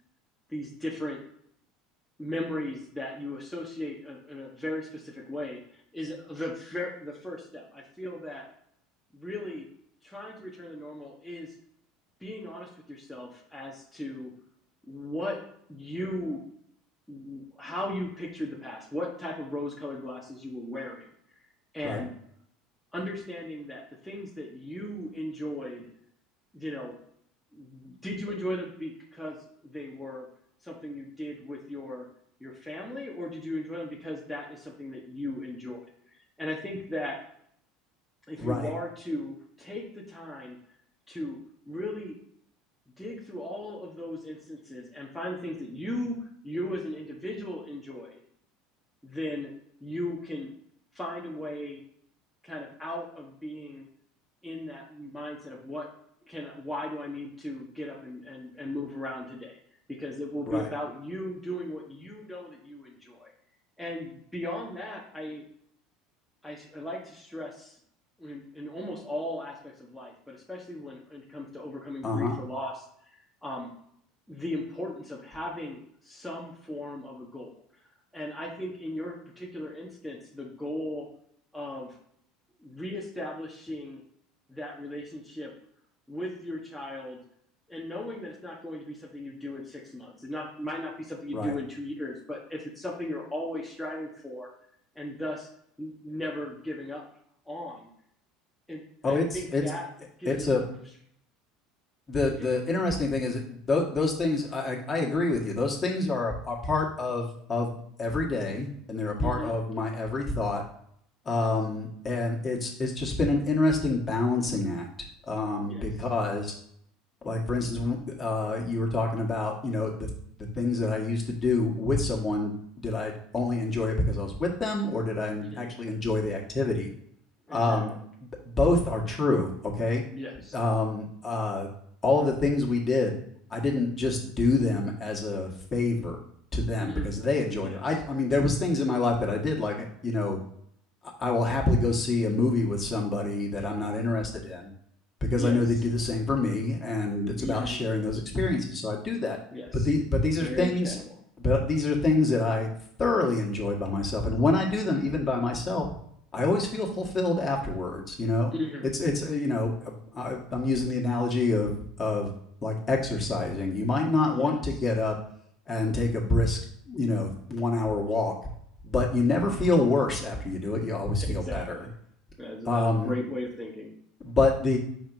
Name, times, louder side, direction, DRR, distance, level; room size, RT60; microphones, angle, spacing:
voice 1, 0.5-1.2 2.2-8.4 9.1-9.7 10.0-11.5 12.2-14.3 14.9-15.4 15.7-16.4 17.1-21.1 21.7-22.1 22.9-25.9 26.5-26.9 27.5-30.3 30.6-32.1 32.4-35.8 36.4-37.2 38.3-40.6 41.1-41.4 41.7-42.1 43.0-48.2 49.0-49.5 49.8-50.5 50.9-51.8 52.4-53.9 54.4-55.9 56.2-59.6 59.9-63.3 63.8-65.4 66.4-67.8 68.2-72.8 73.4-73.7 74.3-77.6 78.1-81.1 81.5-82.0 82.6-84.0 84.5-85.5 86.1-87.2 87.7-94.5 94.9-95.5 95.8-97.0 97.4-97.9 98.7-99.9 100.2-100.5 102.4-102.6 109.2-109.5 111.3-111.5 115.6-115.8 125.4-125.7 127.5-127.8 130.1-130.6 136.8-137.1 137.6-137.8 145.4-145.9 147.4-147.8 149.5-149.9 150.4-151.1 158.5-158.9 164.3-164.9 171.3-171.9 172.4-173.9, left 1 dB, 5° left, -4 dB, 1.4 m, -37 dB
voice 2, 38.4-38.7 60.5-60.7 72.0-72.3 91.3-91.5 99.0-99.6 100.3-100.6 102.1-107.7 108.0-110.6 111.3-114.9 115.3-116.5 117.2-120.1 120.6-126.9 127.5-127.9 128.4-130.0 130.5-131.7 132.0-133.2 133.5-136.2 136.5-140.4 141.0-144.7 145.2-149.4 149.7-151.0 151.4-152.7 153.0-155.9 156.3-158.5 159.0-162.3 162.6-165.2 165.7-166.6 166.9-168.3 168.8-171.8 172.7-173.1 174.2-174.8, left 2 dB, 30° left, -2 dB, 1.9 m, -27 dB
5.3 x 4.4 x 4.0 m, 0.66 s
hypercardioid pair, 85°, 0 cm